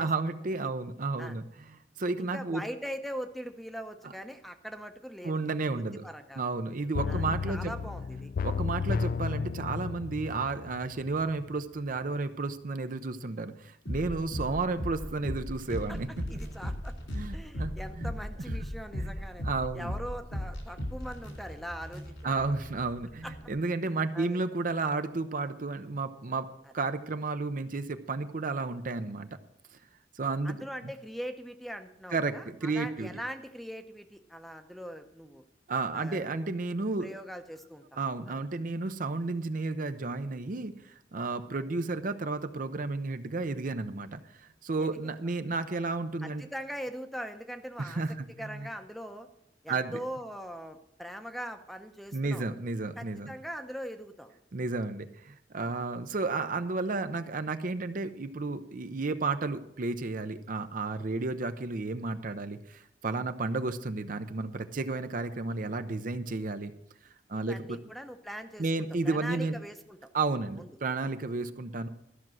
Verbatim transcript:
కాబట్టి అవును. ఆ! అవును. సో, ఇక ఇంకా నాకు ఒత్ బయటైతే ఒత్తిడి ఫీలవ్వచ్చు ఆహ్, కానీ, అక్కడ మటుకు లేదు. ఉండనే ఉండదు. వృత్తిపరంగా. అవును. ఇది ఆ! ఒక్క ఇది మాటలో చాలా చెప్ బావుందిది. ఒక్క మాటలో చెప్పాలంటే చాలామంది ఆహ్, ఆహ్, శనివారం ఎప్పుడొస్తుంది, ఆదివారం ఎప్పుడొస్తుందని ఎదురు చూస్తుంటారు. నేను సోమవారం ఎప్పుడొస్తుందని ఎదురు చూసేవాడిని. ఇది చాలా ఎంత మంచి విషయం నిజంగానే. అవును. ఎవరో త తక్కువ మందుంటారు ఇలా ఆలోచించేవాళ్ళు. అవును. అవును. ఎందుకంటే మా అదే. టీమ్‌లో కూడా అలా ఆడుతూ, పాడుతూ అండ్ మా మా అదే. కార్యక్రమాలు మేము చేసే పని కూడా అలా ఉంటాయన్నమాట. సో, అందుకు అందులో అంటే క్రియేటివిటీ అంటున్నావు కదా! కరెక్ట్. అలాంటి క్రియేటివిటీ. ఎలాంటి క్రియేటివిటీ అలా అందులో నువ్వు ఆ! అంటే, ఆహ్, అంటే నేను ప్రయోగాలు చేస్తూ ఉంటావు? అవును. అంటే నేను సౌండ్ ఇంజినీర్‌గా జాయిన్ అయ్యి ఆహ్, ప్రొడ్యూసర్‌గా తర్వాత ప్రోగ్రామింగ్ హెడ్‌గా ఎదిగాననమాట. సో, న ఎదిగావు. నే నాకెలా ఉంటుందంటే ఖచ్చితంగా ఎదుగుతావు. ఎందుకంటే నువ్వు ఆసక్తికరంగా అందులో ఎంతో అది. ప్రేమగా ఆ పని చేస్తున్నావు. నిజం. నిజం. నిజం. ఖచ్చితంగా అందులో ఎదుగుతావు. నిజమండి. ఆహ్, సో, అ అందువల్ల నాకు నాకేంటంటే ఇప్పుడు ఏ పాటలు ప్లే చేయాలి? ఆహ్, ఆ రేడియో జాకీలు ఏం మాట్లాడాలి? ఫలానా పండగొస్తుంది. దానికి మనం ప్రత్యేకమైన కార్యక్రమాలు ఎలా డిజైన్ చేయాలి? ఆహ్, ఇవన్నీ లేకపోతే కూడా నువ్వు ప్లాన్ నేను చేసుకుంటావు. ఇదివన్నీ ప్రణాళిక నేను వేసుకుంటావు అవునండి. ముందు. ప్రణాళిక వేసుకుంటాను.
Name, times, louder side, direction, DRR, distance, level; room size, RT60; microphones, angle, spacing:
voice 1, 0.0-1.4 2.0-2.6 5.2-6.0 6.4-7.7 8.4-16.1 17.1-18.1 19.0-19.1 19.4-19.9 22.2-26.5 26.7-29.3 30.1-30.6 32.1-33.1 35.7-37.2 38.0-46.4 47.8-48.7 49.7-50.0 52.1-53.3 54.5-66.7 67.3-67.8 68.6-69.6 70.1-71.9, right 3 dB, 50° right, 10 dB, 0.6 m, -32 dB
voice 2, 2.2-5.5 5.8-6.4 7.1-8.3 15.9-16.0 16.3-16.9 17.3-19.4 19.7-22.4 23.2-23.3 24.1-24.4 30.2-35.4 35.9-36.5 37.0-38.0 38.3-38.4 44.8-45.0 46.2-48.0 48.4-49.3 49.6-52.5 53.0-54.3 55.7-55.8 67.3-68.7 69.0-70.0 70.6-70.7, equal, ahead, 8 dB, 0.7 m, -41 dB
sound 1, 6.9-11.6 12.0-12.1, left 5 dB, 50° left, 0.3 m, -33 dB
sound 2, 13.9-23.5, equal, 80° left, 3.7 m, -37 dB
13.0 x 6.1 x 7.6 m, 0.78 s
head